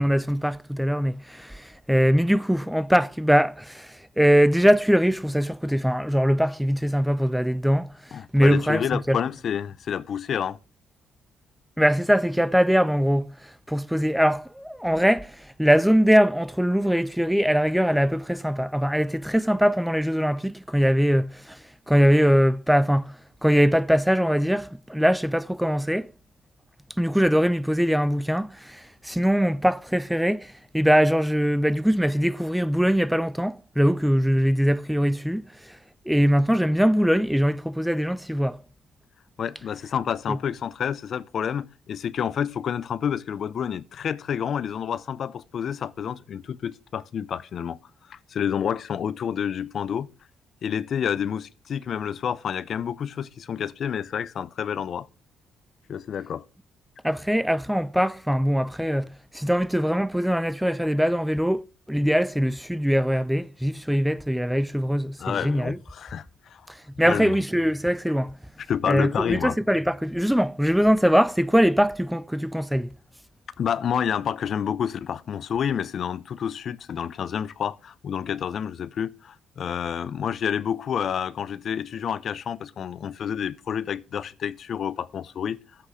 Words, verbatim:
recommandation de parc tout à l'heure, mais, euh, mais du coup, en parc, bah, euh, déjà Tuileries, je trouve ça surcoté. Enfin, genre le parc est vite fait sympa pour se balader dedans, mais Ouais, le les problème, Tuileries, c'est le qu'il y a problème, c'est c'est la poussière, hein. Bah, c'est ça, c'est qu'il n'y a pas d'herbe en gros pour se poser. Alors en vrai, la zone d'herbe entre le Louvre et les Tuileries, à la rigueur, elle est à peu près sympa. Enfin, elle était très sympa pendant les Jeux Olympiques quand il y avait, euh, quand il y avait euh, pas, enfin, quand il y avait pas de passage, on va dire. Là, je sais pas trop comment c'est. Du coup, j'adorais m'y poser, lire un bouquin. Sinon, mon parc préféré, et bah, genre, je, bah, du coup, tu m'as fait découvrir Boulogne il y a pas longtemps. J'avoue que je- j'ai des a priori dessus. Et maintenant, j'aime bien Boulogne et j'ai envie de proposer à des gens de s'y voir. Ouais, bah c'est sympa, c'est un peu excentré, c'est ça le problème. Et c'est qu'en fait, il faut connaître un peu parce que le bois de Boulogne est très très grand et les endroits sympas pour se poser, ça représente une toute petite partie du parc finalement. C'est les endroits qui sont autour de- du point d'eau. Et l'été, il y a des moustiques même le soir. Enfin, il y a quand même beaucoup de choses qui sont casse-pieds, mais c'est vrai que c'est un très bel endroit. Je suis assez d'accord. Après, après en parc, enfin bon, après, euh, si t'as envie de te vraiment poser dans la nature et faire des balades en vélo, l'idéal c'est le sud du R E R B. Gif-sur-Yvette, il y a la vallée de Chevreuse, c'est Ah ouais, génial. bon. Mais Ouais, après, oui, je- c'est vrai que c'est loin. je te parle de Euh, toi- Paris, mais toi, c'est moi. quoi les parcs que tu... Justement, j'ai besoin de savoir, c'est quoi les parcs tu con- que tu conseilles? Bah, moi, il y a un parc que j'aime beaucoup, c'est le parc Montsouris, mais c'est dans, tout au sud, c'est dans le quinzième, je crois, ou dans le quatorzième, je sais plus. Euh, moi, j'y allais beaucoup à- quand j'étais étudiant à Cachan, parce qu'on on faisait des projets d'ac- d'architecture au parc Montsouris.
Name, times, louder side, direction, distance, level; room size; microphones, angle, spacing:
voice 1, 0.0-9.2 11.8-26.1 27.0-35.8 36.1-38.6 40.3-40.4 57.0-65.8 66.7-68.4 68.8-72.9, equal, ahead, 0.5 m, -22 dB
voice 2, 8.1-10.6 39.4-47.8 48.1-50.1 50.6-55.1 55.9-56.4 65.2-66.6 67.0-67.3 68.7-69.6 73.6-85.6, left 8 dB, 60° left, 0.6 m, -29 dB
9.9 x 7.8 x 6.1 m
cardioid pair, 90°, 0 cm